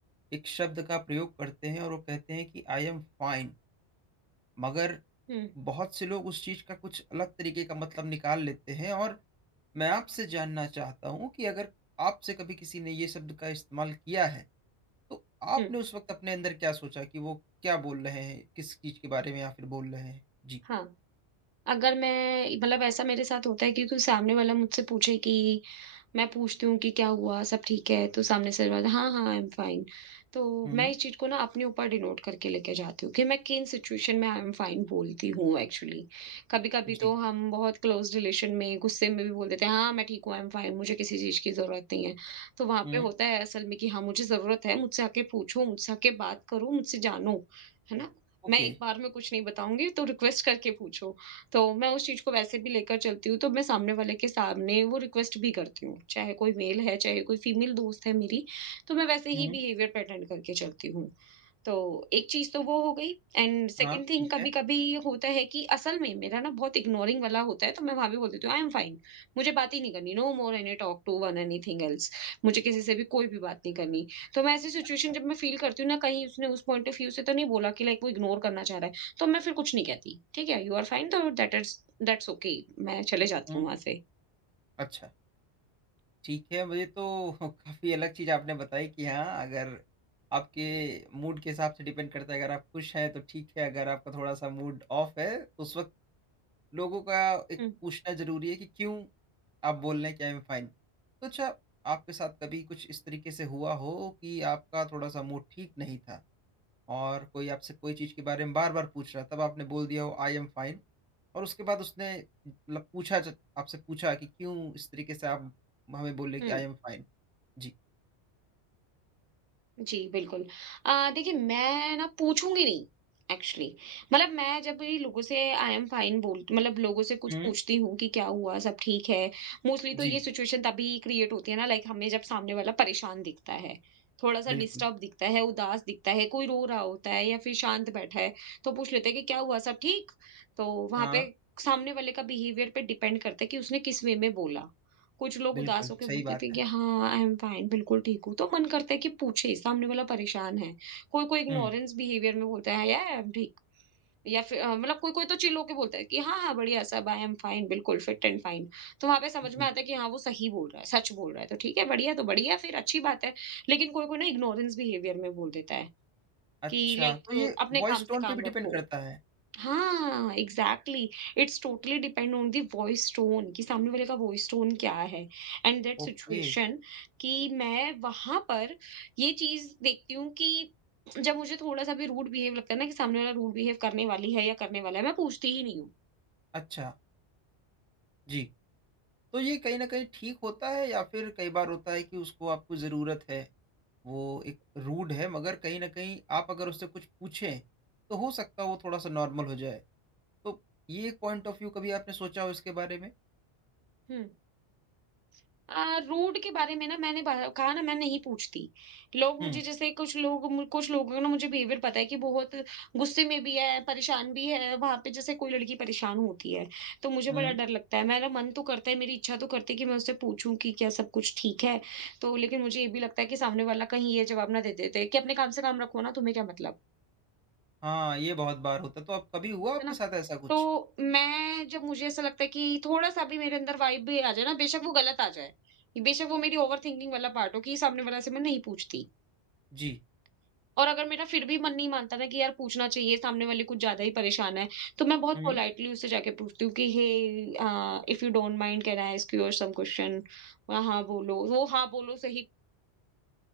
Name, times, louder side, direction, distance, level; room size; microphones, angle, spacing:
voice 1, 0.3-3.5 4.6-5.0 5.6-9.2 9.7-11.7 12.0-14.4 15.4-17.4 17.6-20.6 30.6-30.9 36.9-37.1 42.8-43.1 48.6-48.7 59.3-59.6 63.8-64.0 64.4-64.5 83.5-83.7 84.8-85.1 86.2-89.8 90.3-95.9 96.7-99.1 99.6-100.7 101.2-101.5 101.8-106.2 106.9-110.8 111.3-115.5 115.9-117.0 117.6-117.7 127.3-127.5 129.9-130.2 134.5-134.8 141.0-141.3 145.5-146.6 151.5-151.7 159.6-159.7 166.6-169.2 176.0-176.5 186.5-186.9 188.3-188.5 189.3-193.5 194.0-197.6 198.1-199.8 200.4-200.6 200.9-203.1 209.4-209.6 217.3-217.6 227.8-230.5 239.7-240.0 245.3-245.6, right 3 dB, 5° right, 0.5 m, -35 dB
voice 2, 21.7-48.1 48.5-61.4 61.6-84.0 97.6-97.7 116.4-116.6 119.8-122.9 123.3-133.8 134.2-141.3 141.6-144.7 145.2-153.5 154.2-165.9 166.7-168.8 169.5-180.7 181.1-185.9 204.1-204.3 205.7-226.7 229.8-230.0 230.5-235.5 236.0-239.1 240.8-252.5, right 9 dB, 85° right, 1.0 m, -30 dB
5.7 x 2.4 x 2.4 m
omnidirectional pair, 1.1 m